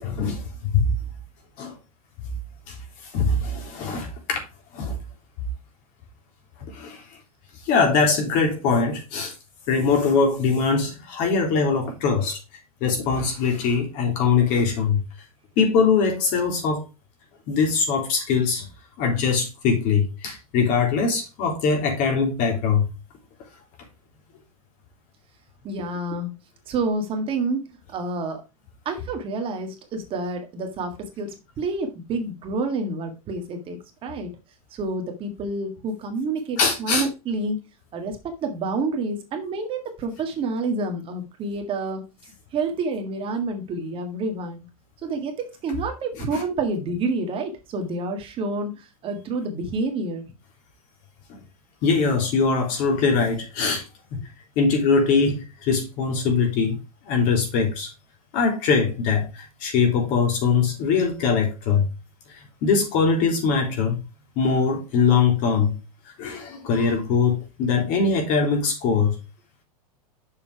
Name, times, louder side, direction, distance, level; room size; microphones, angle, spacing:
voice 1, 0.0-0.9 1.6-1.7 2.7-2.8 3.1-4.4 4.7-5.0 6.7-7.0 7.6-9.3 9.7-12.4 12.8-15.0 15.6-16.8 17.5-18.6 19.0-22.9 36.6-37.0 51.8-53.8 54.1-54.2 54.5-56.8 57.1-57.9 58.3-61.9 62.6-64.0 64.3-65.8 66.2-69.1, left 5 dB, 45° left, 3.4 m, -22 dB
voice 2, 25.6-26.4 26.7-28.4 28.9-34.3 34.7-37.6 37.9-44.6 45.0-50.3 55.2-55.3, right 3 dB, 30° right, 1.8 m, -29 dB
6.9 x 5.8 x 4.7 m
supercardioid pair, 135°, 19 cm